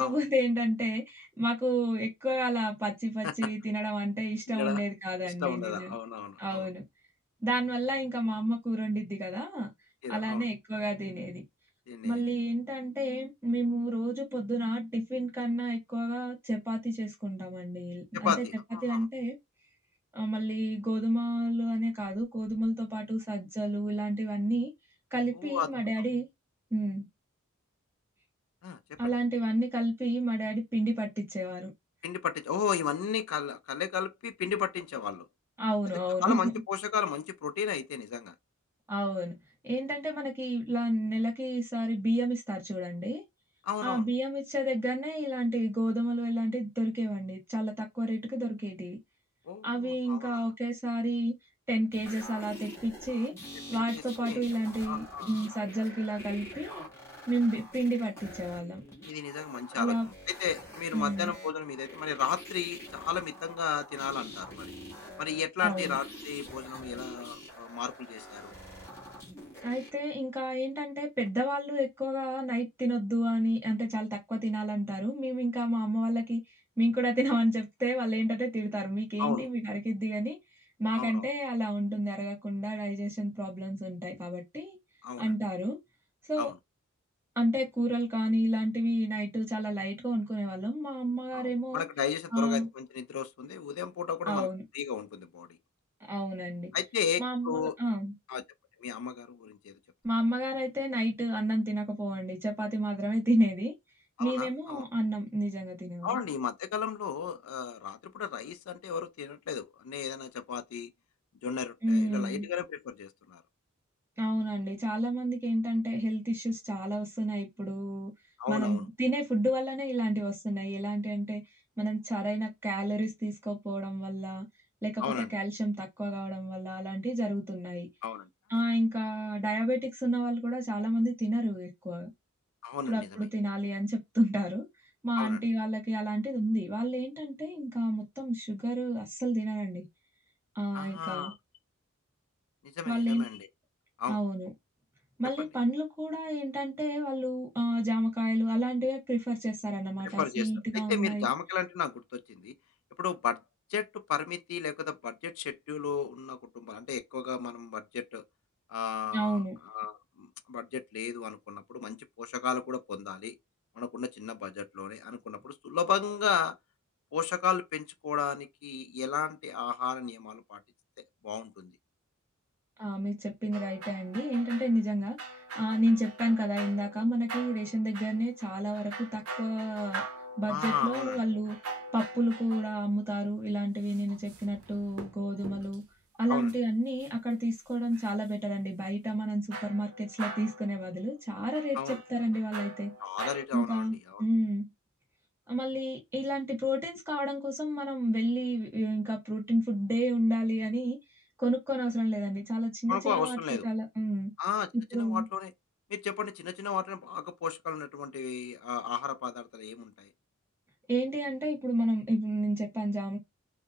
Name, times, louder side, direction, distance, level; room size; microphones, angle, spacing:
voice 1, 0.0-5.9 6.4-6.8 7.4-9.7 10.1-11.4 12.0-18.5 18.8-19.4 20.1-24.7 25.1-26.3 26.7-27.1 29.0-31.7 35.6-36.5 38.9-39.3 39.6-43.2 43.8-49.0 49.6-51.3 51.7-53.3 53.7-56.8 57.3-58.8 59.7-60.1 60.9-61.3 65.6-66.0 69.6-76.4 76.8-80.4 80.8-84.8 85.2-85.8 86.3-86.5 87.4-91.8 92.3-92.7 94.3-94.6 96.1-96.7 97.2-98.1 100.0-103.7 104.2-106.2 111.8-112.5 114.2-118.1 118.5-121.4 121.8-124.5 124.8-127.9 128.5-132.1 132.9-134.7 135.0-139.8 140.5-141.3 142.9-143.2 144.1-144.5 145.2-151.3 159.1-159.6 172.8-175.2 175.5-180.0 180.4-181.6 181.9-185.8 186.2-192.9 193.5-194.7 195.5-201.0 201.4-204.3 204.7-205.2 210.9-213.2, equal, 10° right, 0.9 m, -31 dB
voice 2, 4.5-4.8 5.2-6.7 10.0-10.5 11.9-12.2 18.1-19.1 25.3-25.7 28.6-29.1 32.0-35.3 36.2-38.3 43.6-44.0 49.5-50.4 53.7-54.4 54.8-55.5 59.0-60.0 60.3-64.7 65.2-68.5 79.2-79.5 80.9-81.3 85.0-85.3 86.4-86.6 91.3-94.5 94.7-95.5 96.7-97.7 98.3-98.4 98.8-99.7 104.2-104.8 106.0-110.9 111.4-113.4 118.4-118.9 125.0-125.3 128.0-128.3 132.6-133.3 135.2-135.4 140.7-141.3 142.6-143.5 144.0-144.2 145.4-145.5 150.0-152.5 153.0-153.4 153.7-158.2 158.7-163.3 163.8-166.6 167.1-170.6 171.2-171.7 180.5-181.2 186.3-186.5 191.7-192.0 193.0-194.2 202.9-203.7 204.4-205.5 205.9-210.1, left 8 dB, 75° left, 0.3 m, -34 dB
sound 1, 51.9-69.9 71.3-71.4, equal, 15° left, 0.8 m, -46 dB
sound 2, 173.5-183.0 183.9-185.8 186.4-186.5 187.0-187.3 187.9-188.1 189.5-193.4, right 3 dB, 90° right, 0.6 m, -42 dB
2.3 x 2.0 x 2.6 m
head